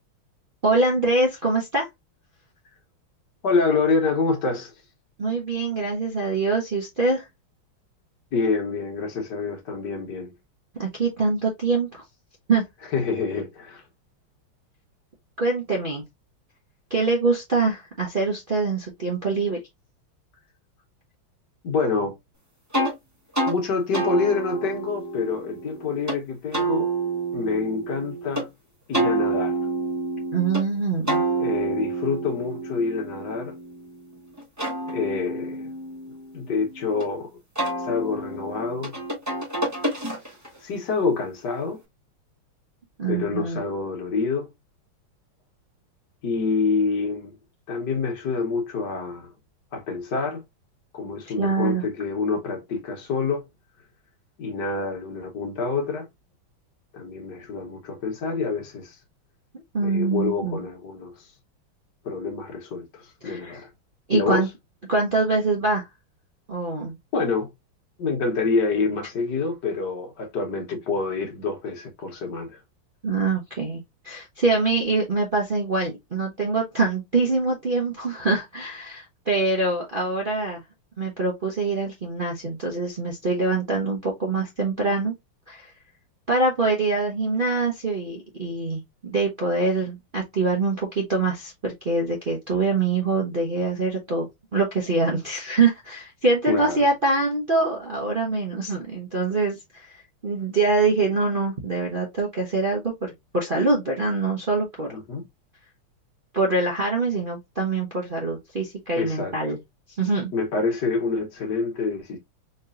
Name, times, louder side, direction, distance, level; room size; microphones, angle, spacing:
voice 1, 0.6-1.9 5.2-7.3 10.7-11.9 12.5-12.6 15.4-16.0 16.9-19.6 30.3-31.2 43.0-43.6 51.4-51.8 59.7-60.6 63.2-63.6 64.1-64.5 64.9-65.8 66.5-67.0 73.0-80.6 81.0-85.1 85.5-85.7 86.3-94.3 94.5-99.9 100.2-104.9 106.3-109.6 110.0-110.3, right 3 dB, 40° right, 0.7 m, -24 dB
voice 2, 3.4-4.7 8.3-10.3 12.9-13.8 21.6-22.2 23.4-26.9 27.3-28.5 28.9-29.6 31.4-33.6 34.9-35.7 36.3-37.3 37.8-38.9 40.6-41.8 43.1-44.5 46.2-47.3 47.7-49.3 49.7-50.4 50.9-53.4 54.4-56.1 56.9-59.0 59.8-61.3 62.0-63.7 64.1-64.5 67.1-67.5 68.0-72.6 96.5-96.8 104.9-105.2 109.0-109.3 110.3-112.2, left 4 dB, 60° left, 1.6 m, -27 dB
sound 1, 22.7-22.9 23.3-23.6 23.9-26.2 26.5-28.5 28.9-30.7 31.1-33.9 34.4-37.0 37.6-40.6, right 2 dB, 10° right, 0.9 m, -28 dB
4.3 x 3.3 x 2.5 m
omnidirectional pair, 2.3 m